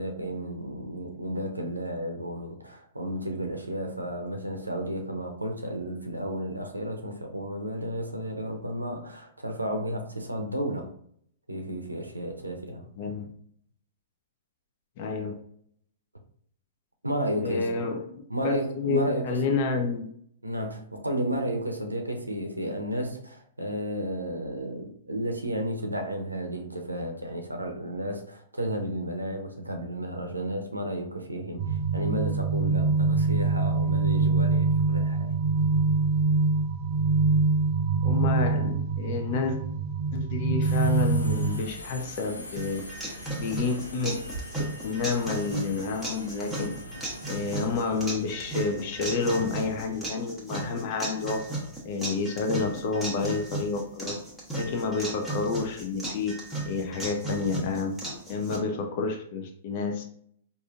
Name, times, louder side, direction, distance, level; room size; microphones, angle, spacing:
voice 1, 0.0-10.9 11.5-12.9 17.0-17.8 18.3-19.4 20.4-35.3, equal, 90° right, 0.6 m, -32 dB
voice 2, 13.0-13.3 15.0-15.4 17.4-20.1 38.0-39.6 40.1-42.9 43.4-44.2 44.8-46.8 47.3-51.5 51.8-54.2 54.6-56.4 56.6-58.0 58.3-60.0, left 4 dB, 45° left, 0.5 m, -29 dB
sound 1, 31.6-41.6, right 4 dB, 45° right, 0.8 m, -24 dB
Subway metro underground, 40.6-50.1, equal, 85° left, 0.7 m, -43 dB
sound 2, 42.6-58.6, right 2 dB, ahead, 1.1 m, -35 dB
4.9 x 2.5 x 2.4 m
figure-of-eight pair, 110°, 0 cm